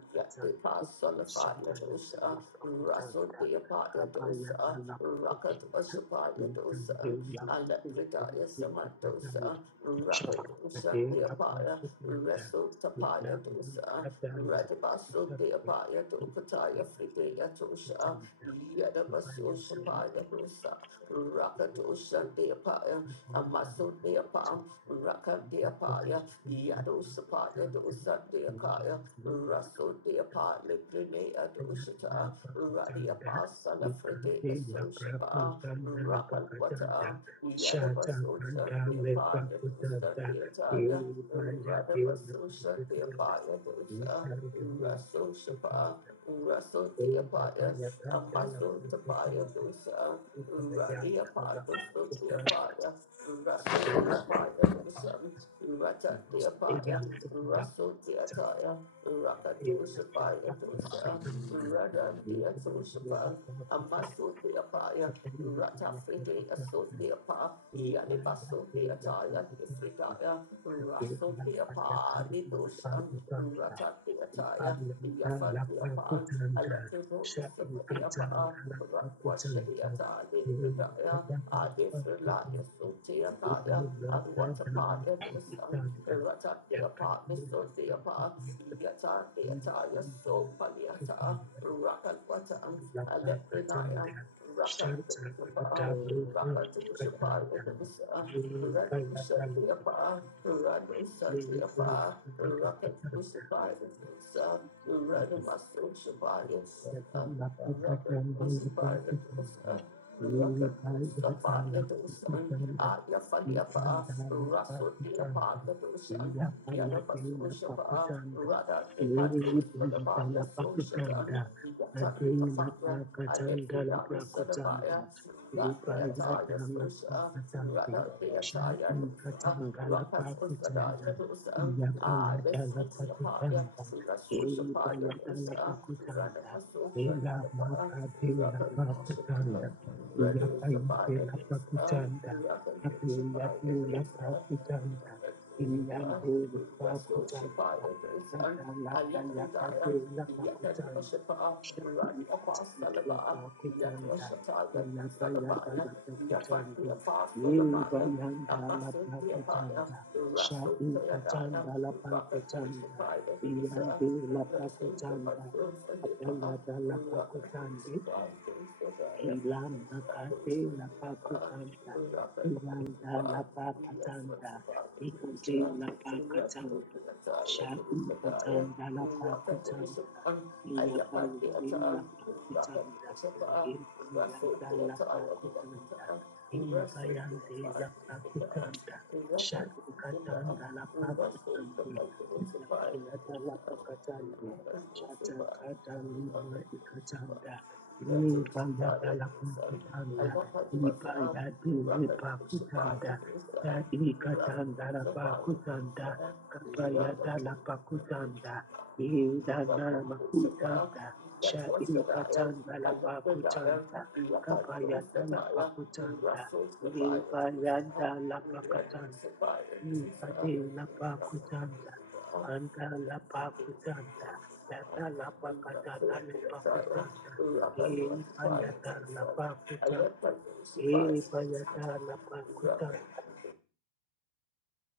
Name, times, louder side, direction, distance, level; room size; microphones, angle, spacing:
voice 1, 0.4-1.5 2.2-2.3 2.6-4.1 4.6-4.7 5.0-5.8 6.1-6.7 7.0-7.1 7.5-7.8 8.1-9.6 9.9-10.2 10.8-11.8 12.0-12.7 13.0-13.4 13.9-14.0 14.4-16.0 16.5-16.7 17.2-17.5 18.0-18.1 18.5-20.5 21.1-21.5 21.8-23.0 23.3-24.6 24.9-26.2 26.5-27.0 27.3-29.0 29.3-31.5 32.1-32.3 32.6-34.4 34.8-34.9 35.3-35.5 35.9-37.1 37.4-39.4 40.0-41.0 41.3-43.6 44.1-44.2 44.6-45.3 45.7-45.9 46.3-47.7 48.1-48.8 49.1-49.7 50.0-50.2 50.5-52.9 53.3-54.5 55.6-57.0 57.3-58.8 59.1-59.9 60.2-60.4 61.0-61.2 61.5-62.8 63.1-63.3 63.7-65.1 65.4-66.4 66.7-67.5 67.8-69.4 70.0-70.4 70.7-73.1 73.4-73.9 74.4-74.7 75.0-75.8 76.1-76.2 76.6-77.3 78.0-78.5 78.9-79.4 79.8-80.4 80.8-81.2 81.5-82.4 82.8-83.8 84.1-84.5 84.8-85.2 85.7-85.8 86.1-87.2 87.5-88.3 88.8-90.7 91.2-91.3 91.6-92.4 92.7-92.8 93.1-94.1 94.6-94.9 95.6-95.9 96.3-96.7 97.2-97.4 98.1-98.2 98.6-98.9 99.3-100.2 100.4-102.1 102.4-103.2 103.5-103.7 104.4-104.6 104.9-105.9 106.2-106.6 107.1-107.3 107.8-107.9 108.4-108.5 108.8-109.0 109.7-109.8 110.2-110.5 111.4-111.8 112.3-112.5 112.8-114.0 114.3-115.5 116.2-116.3 116.7-117.0 117.4-117.5 117.9-118.1 118.4-119.6 120.1-120.8 121.1-121.2 121.6-121.7 122.0-122.1 122.6-122.9 123.3-123.4 123.9-124.2 124.6-125.0 125.6-125.7 126.0-126.4 126.8-127.3 127.6-128.9 129.4-129.5 129.9-130.2 130.8-130.9 131.5-131.7 132.0-132.5 133.2-133.6 133.9-134.5 134.7-135.1 135.6-135.7 136.2-136.3 136.8-137.2 137.7-137.9 138.2-138.7 140.2-140.6 140.9-141.1 141.8-142.0 142.3-142.7 143.4-143.6 143.9-144.0 146.1-146.2 146.5-147.2 147.6-148.6 148.9-149.9 150.3-150.7 151.4-151.5 151.8-152.1 152.5-153.3 153.6-154.2 154.5-154.8 155.2-155.8 156.2-158.1 158.7-159.8 160.1-161.6 162.1-162.2 163.0-163.4 163.8-164.0 164.3-164.4 164.8-165.0 165.5-166.1 166.4-166.5 166.9-167.2 168.1-168.3 168.8-169.3 171.9-172.5 173.2-173.4 173.8-173.9 175.6-175.7 176.2-176.8 177.3-177.4 178.2-178.6 179.0-179.6 180.3-180.4 180.8-181.5 181.8-182.0 182.5-182.6 183.5-183.7 184.1-185.2 186.5-187.2 187.7-187.8 189.1-189.6 190.3-190.6 191.0-191.6 192.0-192.1 192.7-192.9 198.1-198.4 198.8-199.2 199.6-199.7 200.2-201.3 201.9-202.2 202.8-202.9 203.7-203.8 204.2-204.5 205.2-205.4 206.2-206.3 206.8-207.3 209.7-209.8 210.7-210.9 211.4-212.5 212.8-213.8 214.2-215.7 216.0-216.7 217.0-217.2 218.0-218.1 218.5-218.8 219.4-219.6 220.4-220.5 222.3-222.4 226.0-226.2 226.7-227.0 227.4-228.0 228.4-228.7 229.2-229.3 229.8-230.3 230.9-231.1 232.6-232.8, left 5 dB, 75° left, 0.9 m, -33 dB
voice 2, 1.3-1.8 2.3-2.4 3.0-3.5 3.9-5.0 5.9-6.0 6.4-7.5 7.8-8.3 8.6-8.7 9.0-9.5 10.1-10.3 10.7-11.6 12.0-12.5 13.0-14.6 15.3-15.4 16.2-16.3 19.3-20.0 22.2-22.3 23.3-23.4 25.9-26.1 26.5-26.9 28.5-28.7 29.2-29.4 31.6-32.3 32.9-33.4 33.8-42.3 42.8-43.2 43.9-45.0 45.5-45.9 47.0-49.5 50.3-51.1 51.4-51.9 52.3-52.6 53.9-54.1 56.7-57.2 57.6-57.7 58.3-58.4 59.6-60.6 61.2-61.5 62.3-63.6 64.0-64.1 65.2-65.5 65.9-66.0 66.6-67.0 67.7-69.4 69.7-69.8 71.0-73.0 73.3-73.9 74.3-76.9 77.2-80.0 80.5-82.1 82.4-82.6 83.4-86.2 86.7-87.5 87.9-88.0 88.4-88.5 89.4-90.2 91.2-91.4 92.7-94.2 94.7-95.3 95.6-96.6 97.0-97.6 98.2-99.6 101.3-102.0 102.4-102.5 103.0-103.5 105.1-105.2 106.9-109.8 110.2-111.8 112.3-112.8 113.5-114.8 115.2-115.4 116.1-117.8 118.1-118.4 119.0-121.7 121.9-124.3 124.5-125.1 125.5-128.1 128.4-130.4 130.7-131.1 131.6-133.7 134.3-136.6 136.9-139.7 140.2-142.4 142.8-145.2 145.6-147.0 147.3-147.5 148.3-150.5 150.8-151.1 152.0-152.2 152.8-153.5 153.8-154.3 154.7-156.2 156.5-157.0 157.3-160.0 160.4-163.1 163.4-165.5 166.2-168.0 169.2-172.0 172.4-174.6 175.0-176.8 177.5-180.2 180.6-182.0 182.7-183.1 183.6-183.8 184.1-185.3 185.6-186.1 186.5-189.0 189.4-189.7 190.0-191.2 191.5-192.0 192.4-192.7 192.9-193.6 193.9-194.5 194.9-197.6 198.0-199.6 199.9-200.4 200.7-203.2 203.6-208.6 209.0-211.1 211.4-214.1 214.4-216.5 216.8-219.1 219.8-222.0 222.4-224.4 224.7-226.6 226.9-227.4 227.8-230.1 230.8-232.9, right 1 dB, 5° right, 0.4 m, -38 dB
voice 3, 53.7-55.2 56.1-56.5 60.8-62.2 73.1-73.2 95.9-96.3 97.7-97.8 106.8-106.9 107.6-107.8 125.9-126.2 128.0-128.5 132.1-132.4 138.9-139.0 139.5-140.3 145.6-145.9 194.2-194.4 200.1-200.3 206.6-206.9, left 11 dB, 40° left, 0.6 m, -36 dB
6.6 x 6.5 x 7.5 m
figure-of-eight pair, 90°, 0 cm